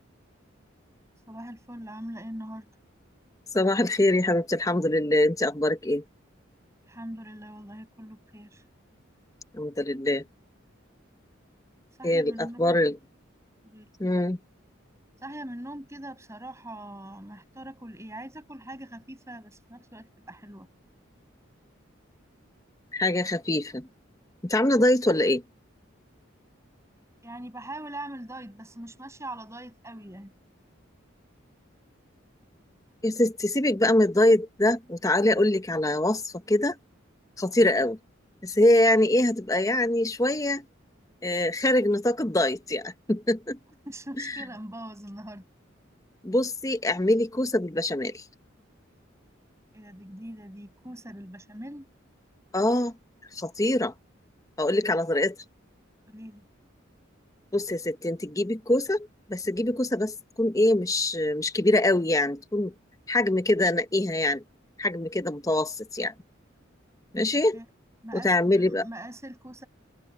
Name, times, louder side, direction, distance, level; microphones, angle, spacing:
voice 1, 1.3-2.7 6.9-8.6 12.0-12.8 13.6-13.9 15.2-20.7 27.2-30.3 43.8-45.4 49.7-51.9 56.1-56.5 67.5-67.7 68.0-69.7, right 1 dB, 15° right, 7.6 m, -41 dB
voice 2, 3.5-6.0 9.5-10.2 12.0-13.0 14.0-14.4 22.9-23.9 24.4-25.4 33.0-36.8 37.4-38.0 38.4-40.6 41.2-43.6 44.2-44.4 46.2-48.2 52.5-52.9 53.3-53.9 54.6-55.4 57.5-62.7 63.1-64.4 64.8-66.1 67.1-67.6 68.1-68.8, left 1 dB, 15° left, 0.8 m, -24 dB
head